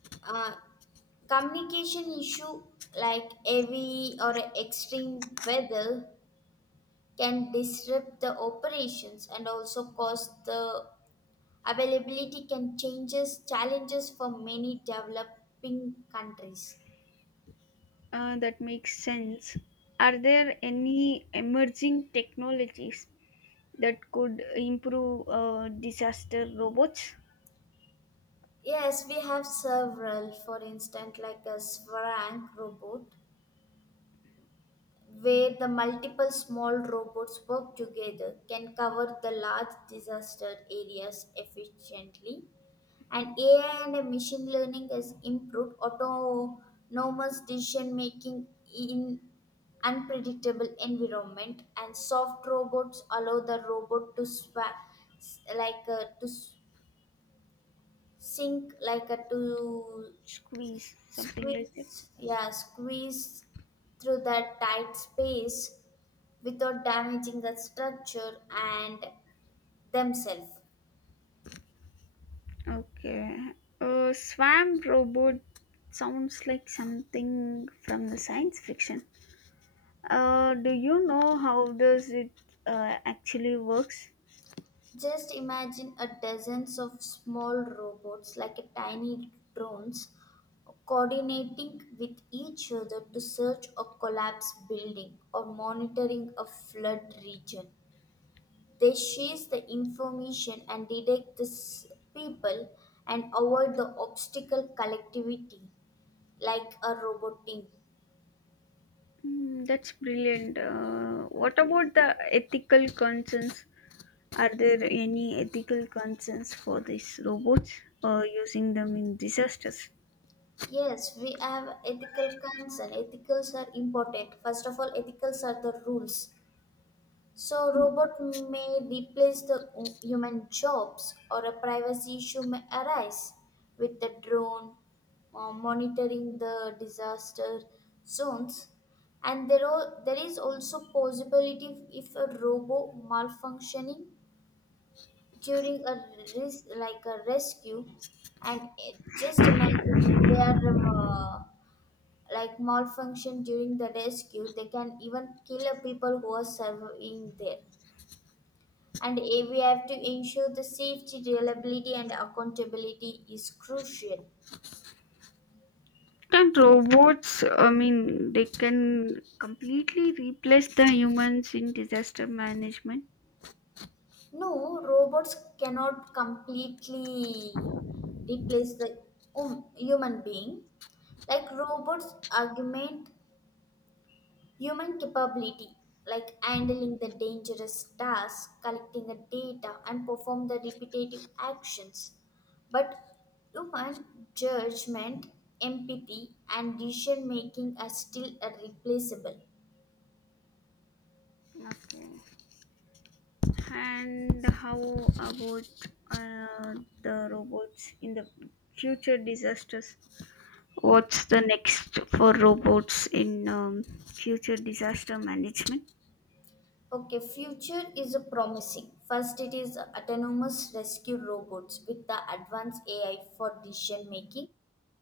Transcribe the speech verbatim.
uh, communication issue like heavy or extreme weather can disrupt the operations and also cause the availability can changes challenges for many developing countries. Uh, that makes sense. Are there any emerging technologies that could improve uh, disaster robots? Yes, we have several, for instance, like a Swank robot, where the multiple small robots work together can cover the large disaster areas efficiently. And A I and machine learning has improved autonomous decision making in unpredictable environment. And soft robots allow the robot to swa- like uh, to s- sink like a to Squeeze, something like that. squeeze yeah squeeze through that tight space without damaging the structure and themselves. Okay. Uh, Swamp robot sounds like something from the science fiction. Uh, do you know how does it uh, actually works? Just imagine a dozens of small robots like a tiny drones coordinating with each other to search a collapsed building or monitoring a flood region. They share the information and detect the s- people and avoid the obstacle collectivity like a robot team. Mm, that's brilliant. Uh, what about the ethical concerns? Are there any ethical concerns for these robots or using them in disasters? Yes, we have ethical concern. Ethicals are important. First of all, ethicals are the rules. So, robot may replace the hu- human jobs, or a privacy issue may arise with the drone uh, monitoring the disaster zones. And there, are, there is also possibility if a robot malfunctioning during a res- like a rescue, and it, just imagine if they are uh, like malfunction during the rescue, they can even kill a people who are serving there. And eh, we have to ensure the safety, reliability, and accountability is crucial. Can robots, I mean, they can completely replace the humans in disaster management? No, robots cannot completely replace the um, human being. Like robots augment human capability, like handling the dangerous tasks, collecting the data, and perform the repetitive actions. But human judgment, empathy, and decision making are still irreplaceable. Okay. And how about uh, the robots in the future disasters? What's the next for robots in um, future disaster management? Okay, future is a promising. First, it is autonomous rescue robots with the advanced A I for decision making.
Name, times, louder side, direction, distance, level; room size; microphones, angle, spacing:
voice 1, 0.2-0.7 1.3-2.7 2.9-6.2 7.2-10.9 11.6-15.4 15.6-16.7 28.6-33.1 35.1-42.5 43.1-49.2 49.8-55.0 55.5-56.5 58.2-60.1 61.1-61.6 61.9-63.3 64.0-65.8 66.4-69.1 69.9-70.5 84.9-89.3 89.6-90.1 90.9-97.7 98.8-101.8 102.1-102.8 103.1-105.7 106.4-107.7 120.6-126.3 127.4-133.3 133.8-134.7 135.3-137.7 138.1-138.7 139.2-144.1 145.4-148.0 148.4-151.5 152.3-157.6 159.0-164.2 174.3-177.7 178.3-179.0 179.3-180.6 181.3-183.1 184.6-185.7 186.1-192.1 192.7-193.1 193.5-195.3 195.6-199.4 216.9-224.5, left 2 dB, 15° left, 0.5 m, -33 dB
voice 2, 18.1-19.6 20.0-23.0 23.8-27.1 60.3-60.9 61.2-61.7 71.5-71.6 72.7-73.5 73.8-75.4 75.9-79.0 80.1-82.3 82.7-84.1 109.2-113.6 114.3-119.9 120.6-120.7 122.1-122.3 127.7-127.9 149.1-151.3 164.8-164.9 166.3-173.0 173.4-173.9 177.5-178.5 201.5-202.2 203.4-208.5 208.8-209.9 210.8-215.8, left 4 dB, 80° left, 0.6 m, -26 dB
7.6 x 5.6 x 3.3 m
head